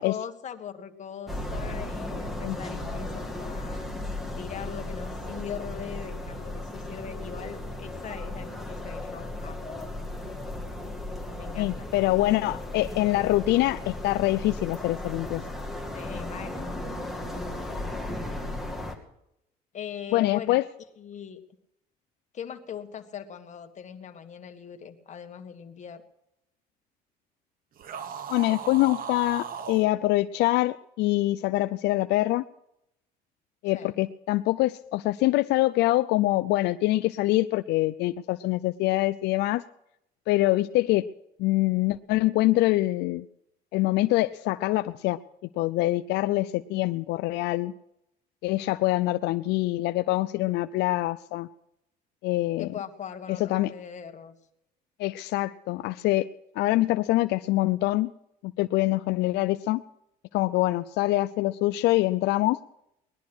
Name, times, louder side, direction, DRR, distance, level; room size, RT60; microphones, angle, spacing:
voice 1, 0.0-3.9 4.4-9.7 11.3-11.9 12.2-12.6 15.9-16.6 19.7-20.6 21.0-21.4 22.3-26.0 33.7-34.0 52.6-54.4, left 8 dB, 45° left, 6 dB, 1.7 m, -40 dB
sound 1, 1.3-18.9, left 1 dB, ahead, 2.4 m, -35 dB
voice 2, 11.6-15.4 20.1-20.6 28.3-32.4 33.6-39.6 40.3-41.0 41.4-43.2 43.7-45.2 45.6-47.7 48.4-51.5 52.2-52.7 53.3-53.7 55.0-56.3 56.6-58.1 58.4-59.8 60.3-62.6, left 17 dB, 85° left, 11 dB, 0.5 m, -25 dB
sound 2, 27.8-29.9, right 7 dB, 60° right, 1.4 m, -37 dB
19.5 x 11.5 x 6.1 m, 0.81 s
cardioid pair, 110°, 17 cm